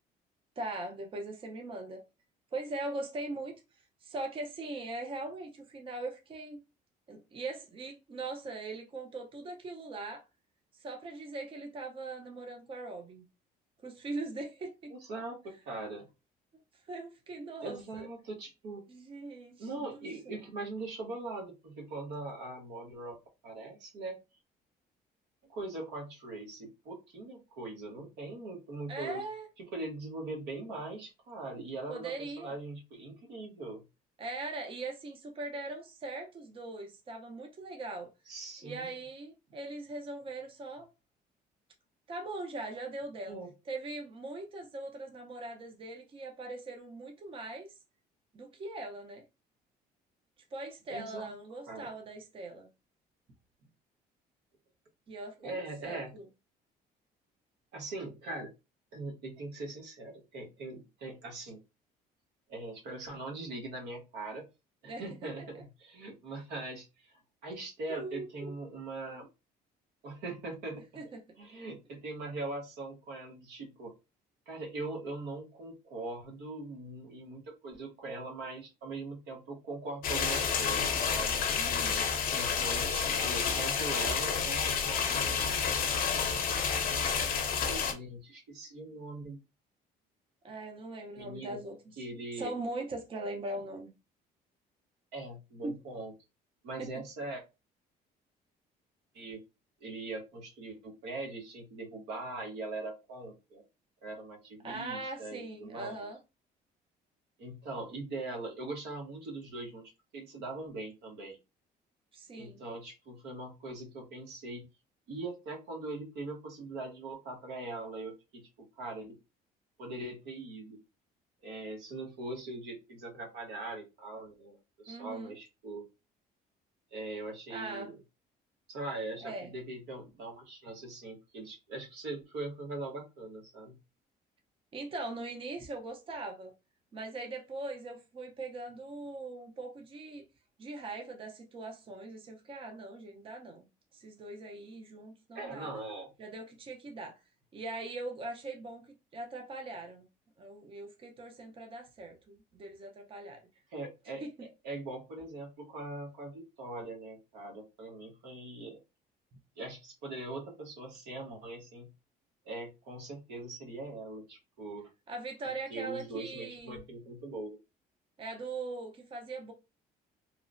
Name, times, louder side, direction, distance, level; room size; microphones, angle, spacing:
voice 1, 0.6-2.0 2.5-3.5 4.0-6.6 7.1-10.2 10.7-13.2 13.8-14.9 16.8-18.1 18.9-20.4 28.9-29.5 31.9-32.5 34.2-38.1 38.6-40.9 42.1-43.4 43.7-47.7 48.3-49.2 50.5-52.7 55.1-56.3 64.9-65.0 67.9-68.5 71.0-71.2 81.6-82.0 90.4-91.9 92.4-93.9 95.6-95.7 104.6-106.2 112.1-112.6 124.9-125.4 127.5-127.9 129.2-129.5 134.7-136.5 136.9-140.2 140.6-143.7 143.9-145.7 146.2-147.2 147.5-148.8 149.1-150.1 150.4-153.4 154.2-154.3 165.1-166.8 168.2-169.5, right 2 dB, 30° right, 0.6 m, -41 dB
voice 2, 14.9-16.1 17.6-18.8 19.6-23.2 23.4-24.2 25.5-29.2 29.7-33.8 38.3-38.9 43.3-43.5 50.9-51.3 51.7-51.9 55.4-56.1 57.7-58.5 58.9-61.6 62.5-64.5 64.8-69.3 70.0-71.0 71.4-73.9 74.5-81.4 82.3-85.6 87.5-89.4 91.2-91.6 92.0-92.6 95.1-96.1 96.6-97.4 99.1-99.4 99.8-103.6 104.0-106.1 107.4-111.4 112.3-114.6 115.1-118.5 118.8-119.2 119.8-120.8 121.4-125.8 126.9-128.0 128.7-133.8 145.3-146.1 153.7-158.8 159.6-161.9 162.4-164.9 165.7-167.6, right 2 dB, 80° right, 1.0 m, -41 dB
sound 1, 80.0-87.9, left 6 dB, 60° left, 0.6 m, -30 dB
3.0 x 2.0 x 2.5 m
cardioid pair, 110°, 17 cm